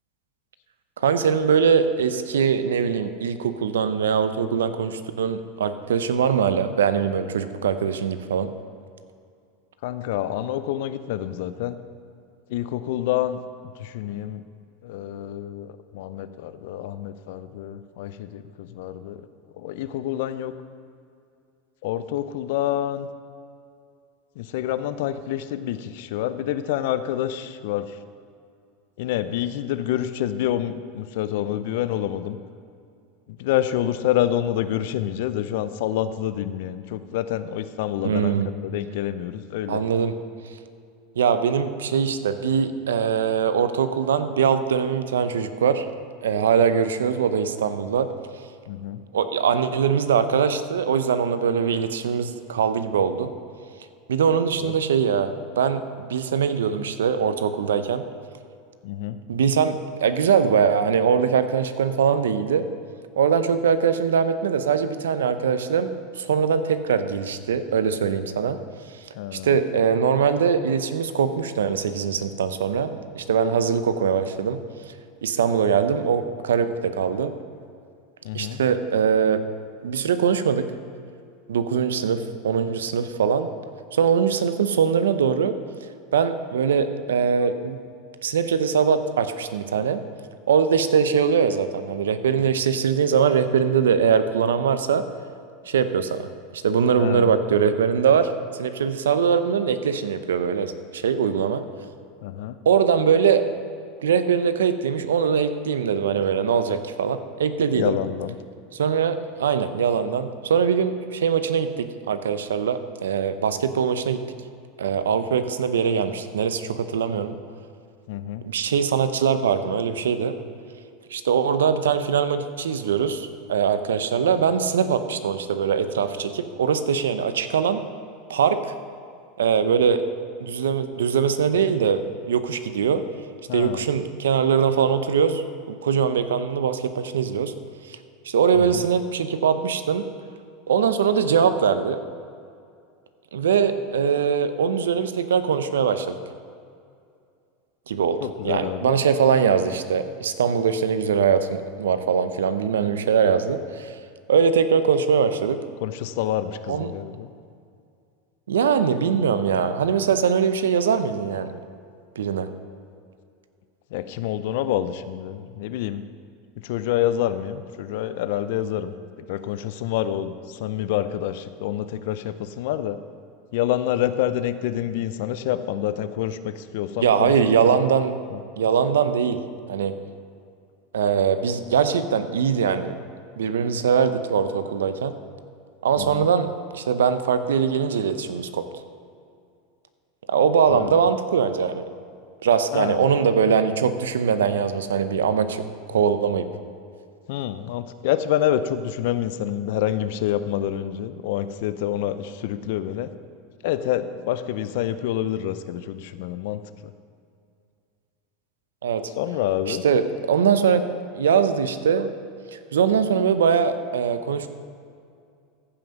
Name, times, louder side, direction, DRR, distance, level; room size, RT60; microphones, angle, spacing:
voice 1, 1.0-8.5 38.0-38.5 39.7-40.1 41.2-45.9 46.2-48.1 49.1-53.3 54.1-58.0 59.3-62.6 63.2-68.6 69.3-74.6 75.2-77.3 78.3-79.4 79.8-80.7 81.5-83.5 83.9-85.6 86.1-87.8 88.2-90.0 90.5-95.0 95.7-96.2 96.5-101.6 102.7-103.4 104.0-108.0 108.7-114.2 114.8-117.3 118.4-120.4 121.1-127.8 128.3-128.6 129.4-130.0 130.4-133.0 133.5-137.5 137.9-138.0 138.2-140.0 140.7-142.0 143.3-146.2 147.9-154.0 154.3-155.6 156.7-156.9 158.5-161.5 162.2-162.5 177.0-178.2 178.6-179.4 179.7-179.9 180.9-182.9 183.4-185.1 185.8-186.5 186.7-188.6 190.3-191.9 192.4-195.6 195.9-196.5 208.8-209.1 209.7-210.8 211.1-212.1 212.5-214.5, right 7 dB, 90° right, 11 dB, 0.6 m, -22 dB
voice 2, 9.8-11.8 12.5-13.4 13.8-14.4 14.8-19.2 19.6-20.5 21.8-23.1 24.4-28.0 29.0-32.4 33.3-38.4 38.6-39.8 48.7-49.0 54.6-54.7 58.8-59.2 69.2-69.6 78.2-78.6 97.0-97.4 102.2-102.6 107.7-108.4 118.1-118.4 133.5-133.8 138.5-138.8 148.2-149.0 155.8-157.3 163.9-166.0 166.6-173.0 173.5-177.3 178.3-178.4 186.0-186.3 190.7-191.0 192.7-193.1 197.3-203.1 203.6-206.9 209.2-209.8, left 12 dB, 70° left, 13 dB, 0.5 m, -27 dB
14.5 x 5.8 x 5.2 m, 2.3 s
hypercardioid pair, 100°, 0 cm